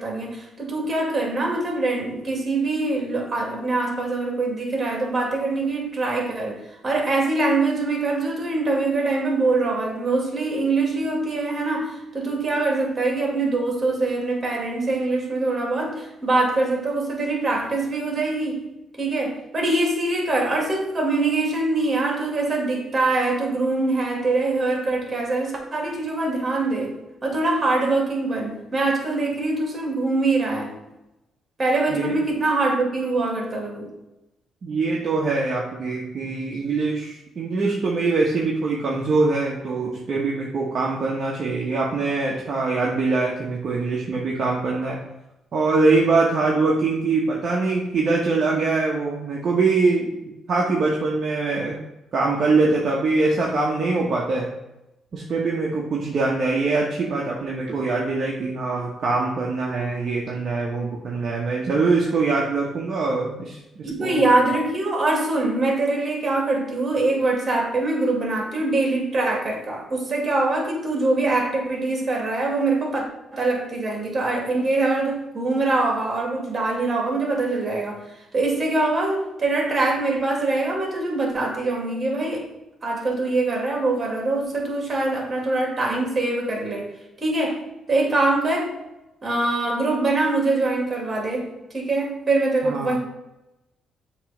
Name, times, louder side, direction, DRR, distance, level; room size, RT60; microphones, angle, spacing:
voice 1, 0.0-18.7 19.0-27.0 27.2-30.7 31.6-33.9 63.8-73.0 73.3-78.0 78.3-82.5 82.8-86.9 87.2-87.6 87.9-88.8 89.2-93.0, right 2 dB, 35° right, 0 dB, 2.2 m, -23 dB
voice 2, 34.6-45.0 45.5-51.8 52.1-54.5 55.1-64.6 92.6-93.0, right 3 dB, 50° right, -3 dB, 1.0 m, -23 dB
7.3 x 3.1 x 5.0 m, 0.93 s
cardioid pair, 90°, 0 cm